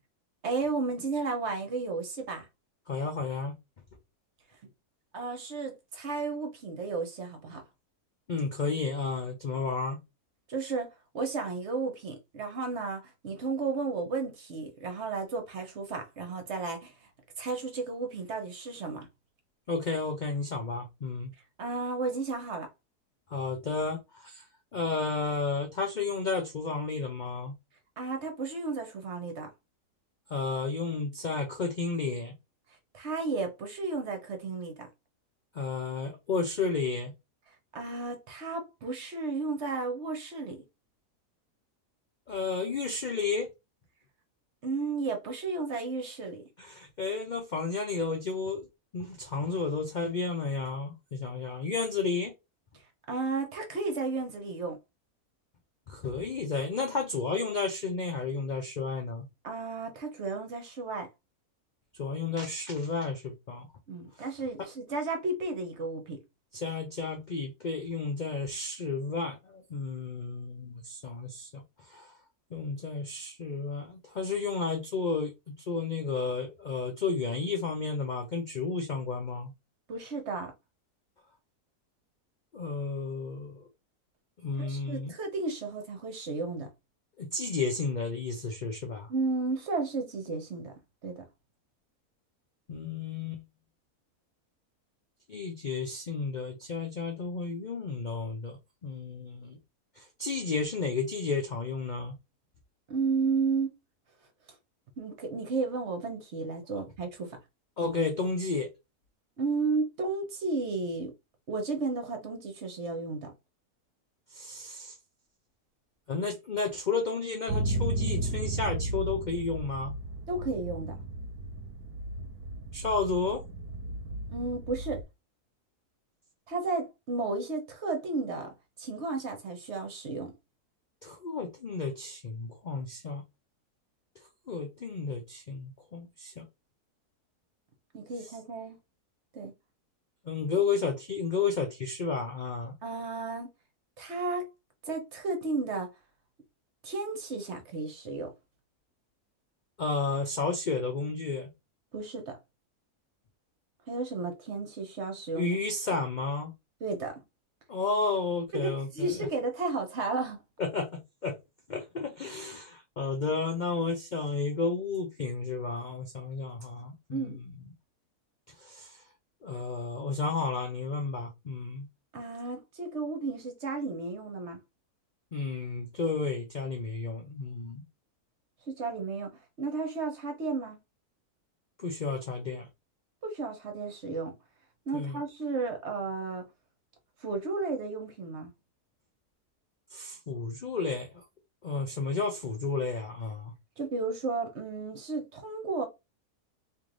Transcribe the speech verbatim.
哎，我们今天来玩一个游戏吧，好呀，好呀，呃，是猜物品的游戏，好不好？嗯，可以啊，怎么玩儿？就是我想一个物品，然后呢，你通过问我问题，然后来做排除法，然后再来猜出这个物品到底是什么。OK OK，你想吧。嗯，嗯，我已经想好了，好的。呃，它是用在厨房里的吗？啊，它不是用在厨房里的，呃，用在客厅里，它也不是用在客厅里的，呃，卧室里，啊，它不是用在卧室里，呃，浴室里。嗯，也不是用在浴室里，哎，那房间里我就嗯场所都猜遍了呀。我想想，院子里啊，它可以在院子里用。可以在，那它主要用在室内还是用在室外呢？啊，它主要用在室外，主要用在室外是吧？嗯，但是是家家必备的一个物品。家家必备，用在室外。嗯，我想想，用在室外，它是用来做做那个呃做园艺方面的吗？跟植物相关吗？不是的，呃，它是嗯，特定时候才会使用的。季节性的意思是是吧？嗯，算是季节性的，对的。嗯，季节性的，家家都会用到的。嗯，季节是哪个季节常用呢？嗯，你可你可以问我问题来做排除法。OK，冬季。嗯，冬季我这边的话，冬季确实要用到。呃，那那除了冬季，那它秋季、春夏秋都可以用吗？都可以用的。少足。嗯，不是，它在某一些特定的情况下才需要使用。特定的情况下，特定的情况下，你可以猜猜，对。嗯，给我个小提，你给我个小提示吧。啊，啊，它在特定的天气下可以使用，呃，扫雪的工具，不是的。还有什么天气需要使用的？雨伞吗？对的，哦，OK 这个提示 OK，给的太好猜了。好的，那我想一个物品是吧？我想想哈。嗯，嗯，呃，我想好了，你问吧。嗯啊，这个物品是家里面用的吗？嗯，对，家里面用。嗯，是家里面用，那它需要插电吗？不需要插电。不需要插电使用。那它对。是呃辅助类的用品吗？辅助类。呃，什么叫辅助类啊？啊，就比如说，嗯，是通过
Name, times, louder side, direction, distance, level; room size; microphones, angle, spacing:
voice 1, 0.4-2.5 5.1-7.6 10.5-10.9 11.1-16.9 17.4-19.1 21.6-22.7 28.0-29.5 32.9-34.9 37.7-40.6 44.6-46.5 53.1-54.8 59.4-61.1 63.9-66.2 79.9-80.5 84.6-86.7 89.1-90.7 91.0-91.2 102.9-103.7 105.0-107.4 109.4-111.1 111.5-113.3 120.3-121.0 124.3-125.0 126.5-128.5 128.8-130.3 137.9-138.8 139.3-139.5 142.8-143.5 144.0-144.5 144.8-145.9 146.8-148.3 151.9-152.4 153.9-155.5 156.8-157.2 158.5-160.4 167.1-167.4 172.1-174.6 178.7-179.3 179.6-180.8 183.2-184.3 184.9-186.5 187.2-188.5 193.8-195.9, right 3 dB, 50° right, 1.0 m, -33 dB
voice 2, 2.9-3.5 8.3-10.0 19.7-21.3 23.3-24.4 24.7-27.5 30.3-32.3 35.5-37.1 42.3-43.5 46.6-48.7 48.9-52.3 55.9-59.3 62.0-63.7 66.5-72.1 72.5-79.5 82.5-83.7 84.4-85.1 87.2-89.1 92.7-93.4 95.3-99.6 100.0-102.2 107.8-108.7 114.3-114.9 116.1-119.9 122.7-123.4 131.0-133.2 134.5-136.4 140.2-142.7 149.8-151.5 155.3-156.5 157.7-159.3 160.6-160.9 161.2-161.4 161.7-167.4 168.5-169.0 169.4-171.9 175.3-177.8 181.8-182.7 184.9-185.2 189.9-191.2 191.6-193.5, left 4 dB, 75° left, 0.4 m, -32 dB
sound 1, 117.5-125.0, right 2 dB, 80° right, 1.1 m, -34 dB
3.2 x 2.7 x 3.8 m
omnidirectional pair, 1.6 m